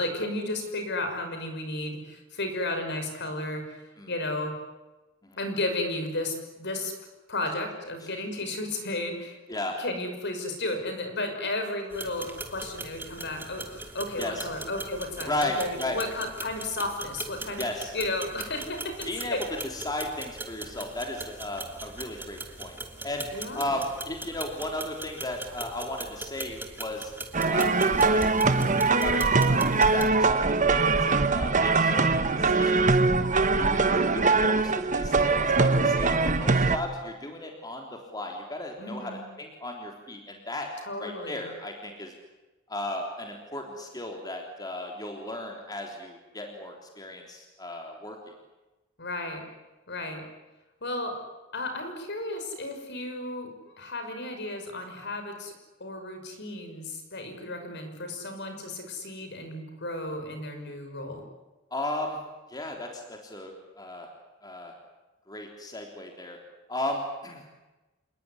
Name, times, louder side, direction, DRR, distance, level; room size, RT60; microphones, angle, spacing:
voice 1, 0.0-3.7 4.1-4.6 5.4-6.9 7.3-9.4 9.8-17.7 17.9-19.4 23.3-23.7 38.8-39.2 40.8-41.4 49.0-49.4 49.9-50.3 50.8-51.2 51.5-55.5 55.8-61.2, left 2 dB, 55° left, 6 dB, 6.0 m, -33 dB
sound 1, 11.9-30.0, right 2 dB, 10° right, 2.9 m, -40 dB
voice 2, 14.2-14.5 15.2-16.0 17.6-17.9 19.0-19.4 19.6-22.7 23.0-23.3 23.5-27.1 27.4-33.0 33.5-40.7 41.0-42.1 42.7-48.3 61.7-62.2 62.5-64.1 64.4-64.8 65.3-66.4 66.7-67.4, left 1 dB, 20° left, 1 dB, 3.5 m, -35 dB
sound 2, 27.3-36.8, right 3 dB, 40° right, 1.4 m, -22 dB
28.0 x 20.5 x 10.0 m, 1.1 s
head